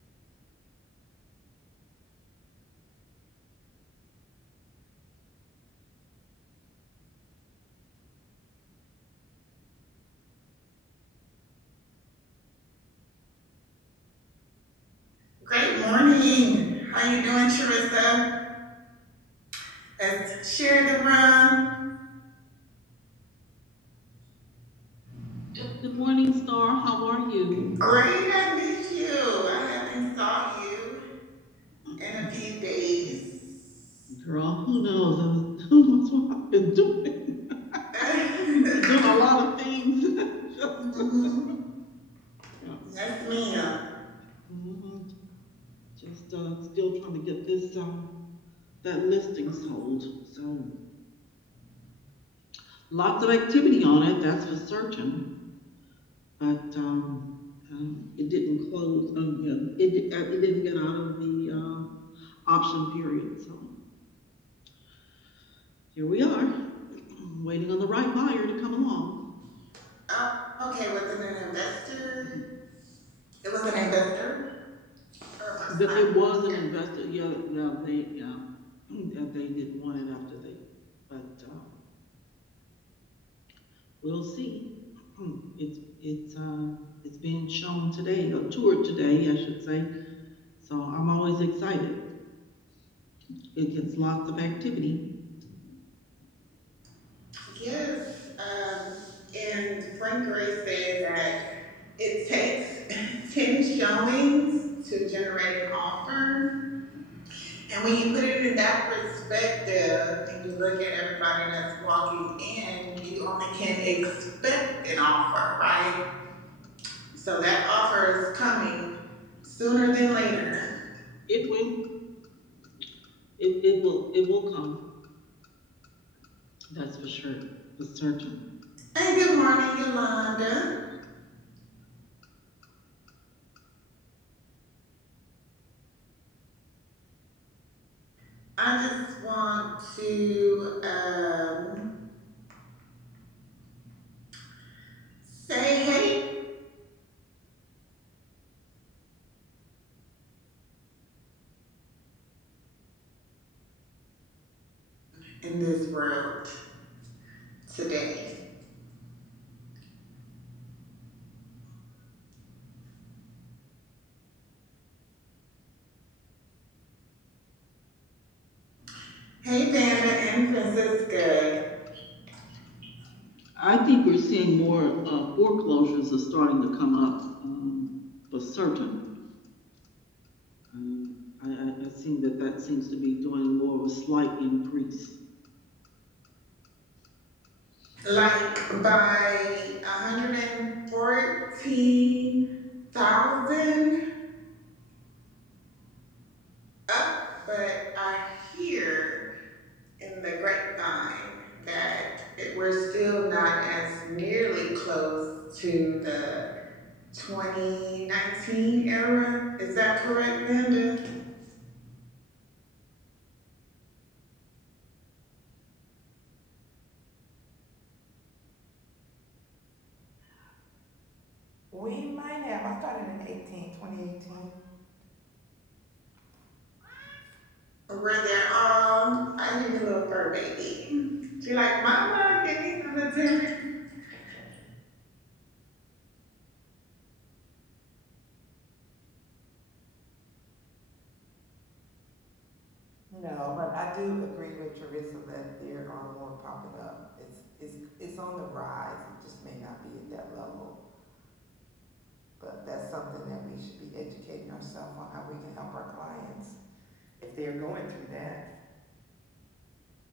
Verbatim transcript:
Great morning. How you doing, Charissa? Let's share the room. Good morning, Star. How are you? Great. I miss you. I haven't saw you in a few days. Girl, who knows? Who knows what I've been doing? Doing a lot of things. Mm-hmm. Yes, ma'am. Mm-hmm. Just uh, still trying to get this um, that listing sold. So lots of activity on it, that's for certain. But um, um, it didn't close. Um, yeah, it it didn't get out of the uh, option period. So here we are, waiting on the right buyer to come along. Oh, okay. Was it an investor? It was an investor. But it was an investor. Yeah, yeah. They yeah, they didn't want it after they. But uh, we'll see. It's it's uh it's being shown today, or toured today, I should say. So I'm always excited. It gets lots of activity. Yes, um, and Frank Gray said that it takes ten showings to generate an offer. And when you put it in that perspective, and you look at everybody that's walking in, you only can expect an offer, right? So that offer is coming sooner than later. It will. It, it will. It will come. That's for sure. For certain. Hey, good morning, Yolanda. I just want to um, say hey. In this world today. Hey, Vanna and Francisca. I think we're seeing more uh, foreclosures are starting to come up um, for certain. Um, I, I, I think that that seems to be doing more of a slight increase. Like by one hundred fourteen thousand up, but I hear in the grapevine that it, we're still not as nearly close to the twenty nineteen era. Is that correct, Linda? We might have. I started in eighteen, twenty eighteen. Were there all, I need a little fur baby. She's like, Mama, give me some attention. No, but I do agree with Charissa that there are more popping up. It's it's it's on the rise. It just may not be at that level. But that's something that we should be educating ourselves on how we can help our clients if they're going through that.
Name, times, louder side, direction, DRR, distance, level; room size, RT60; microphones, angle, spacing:
voice 1, 15.5-18.3 19.6-21.7 25.1-25.7 27.5-31.1 32.0-33.2 37.9-39.1 40.8-41.5 42.8-43.8 70.1-70.3 70.6-72.3 73.4-74.5 75.2-76.0 97.3-101.7 102.0-116.0 116.8-118.9 119.5-120.8 128.9-130.7 138.6-141.9 145.5-146.2 155.2-156.6 157.3-157.4 157.7-158.3 168.9-169.2 169.4-171.6 172.4-172.5 188.0-192.5 192.9-194.1 196.9-197.2 197.5-199.2 200.0-201.4 201.7-202.1 202.4-205.2 205.5-206.5 207.1-211.0 227.9-231.1 231.4-233.4 234.0-234.4, equal, 50° right, -5 dB, 0.9 m, -26 dB
voice 2, 25.8-27.6 31.9-32.3 33.0-33.1 34.1-36.3 36.5-37.3 38.0-38.1 38.3-40.3 40.6-40.7 41.0-41.1 42.6-42.8 44.5-45.1 46.0-48.1 48.8-50.7 52.9-55.2 56.4-57.2 57.7-61.9 62.5-63.7 66.0-66.5 66.9-69.2 72.3-72.5 75.7-78.4 78.9-80.5 81.1-81.6 84.0-84.6 85.2-85.7 86.0-89.9 90.7-91.9 93.3-95.1 95.5-95.8 100.7-100.9 113.0-113.2 121.3-121.9 123.4-124.8 126.7-127.4 127.8-128.4 173.6-177.1 177.4-177.9 178.3-179.0 180.7-181.1 181.4-185.1, left 2 dB, 65° left, 5 dB, 0.4 m, -26 dB
voice 3, 221.7-224.5 226.8-227.2 233.0-233.5 234.1-234.5 243.1-247.3 247.6-247.7 248.0-250.7 252.4-256.5 257.2-258.4, equal, 15° right, -1 dB, 0.5 m, -39 dB
3.7 x 2.8 x 3.2 m, 1.3 s
head